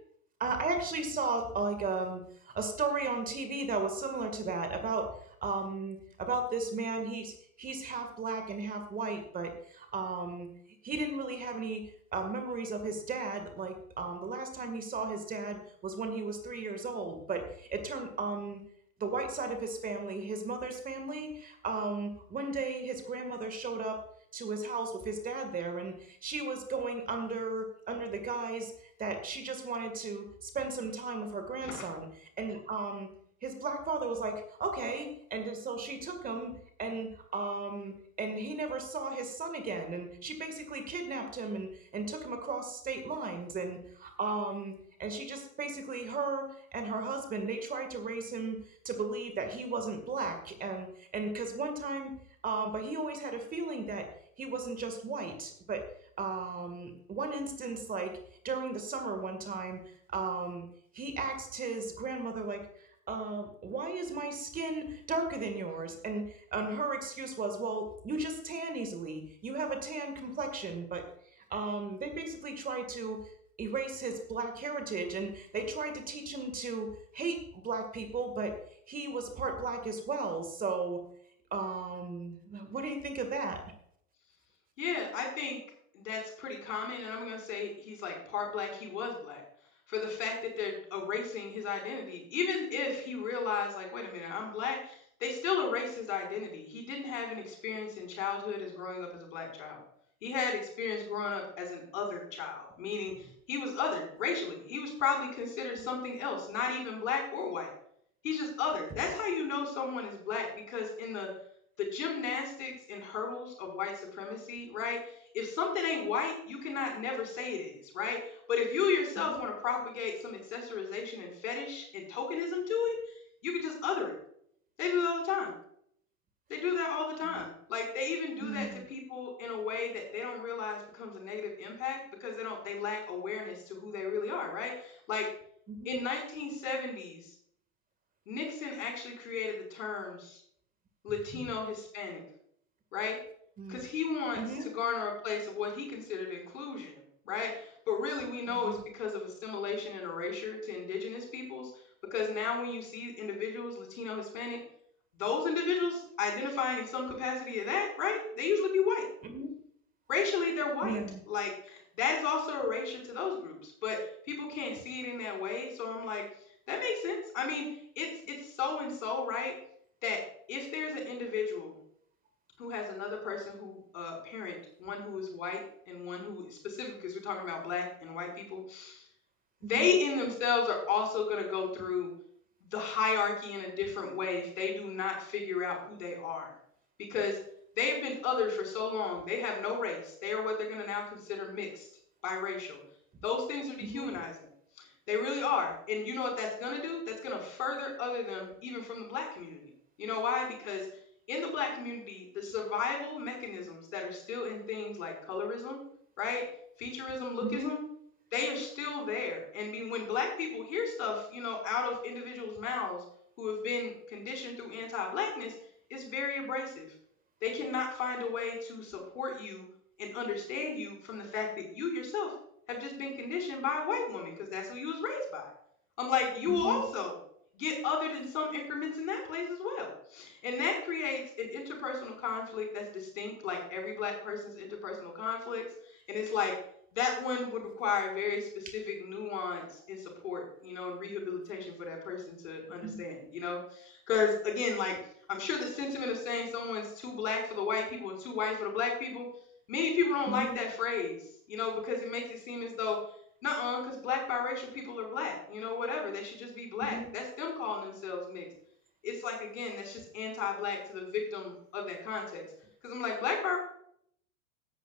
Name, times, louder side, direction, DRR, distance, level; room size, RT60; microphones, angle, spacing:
voice 1, 0.4-5.1 5.4-7.3 7.6-10.5 10.8-11.8 12.1-18.6 19.0-24.0 24.3-28.7 29.0-33.1 33.4-36.5 36.8-44.7 45.0-52.1 52.4-54.1 54.4-55.8 56.2-58.1 58.4-60.7 60.9-71.0 71.5-73.3 73.6-78.5 78.9-81.0 81.5-83.6 119.3-119.4 127.3-127.4 128.4-128.8 135.7-135.9 141.3-141.4 143.6-143.8 144.3-144.7 148.5-148.8 159.2-159.5 160.8-161.2 179.6-179.9 193.9-194.1 207.4-207.7 226.5-226.8 242.8-243.0 250.4-250.6 256.8-257.1, right 3 dB, 20° right, 6 dB, 2.0 m, -35 dB
voice 2, 84.8-85.6 85.9-89.4 89.9-99.8 100.2-107.7 108.2-111.3 111.8-123.0 123.4-124.2 124.8-125.5 126.5-135.3 135.8-137.3 138.3-140.4 141.0-142.2 142.9-143.2 143.7-151.7 152.1-154.6 155.1-159.0 160.1-161.0 161.3-166.2 166.7-167.6 168.0-169.5 170.0-170.2 170.5-171.7 172.6-175.6 175.9-179.0 179.6-182.1 182.6-186.5 187.1-187.4 187.8-191.9 192.2-192.8 193.2-194.4 194.8-199.7 200.0-200.9 201.3-205.8 206.2-206.4 206.8-207.8 208.3-213.0 213.4-215.5 215.9-216.9 217.4-219.6 220.0-222.3 222.7-225.5 226.0-227.2 227.5-235.6 236.1-236.5 236.9-245.0 245.3-249.3 249.7-251.2 251.5-253.0 253.4-258.5 259.0-262.4 262.8-263.6, left 5 dB, 60° left, 2 dB, 5.7 m, -34 dB
17.5 x 11.0 x 2.5 m, 0.64 s
figure-of-eight pair, 100°, 44 cm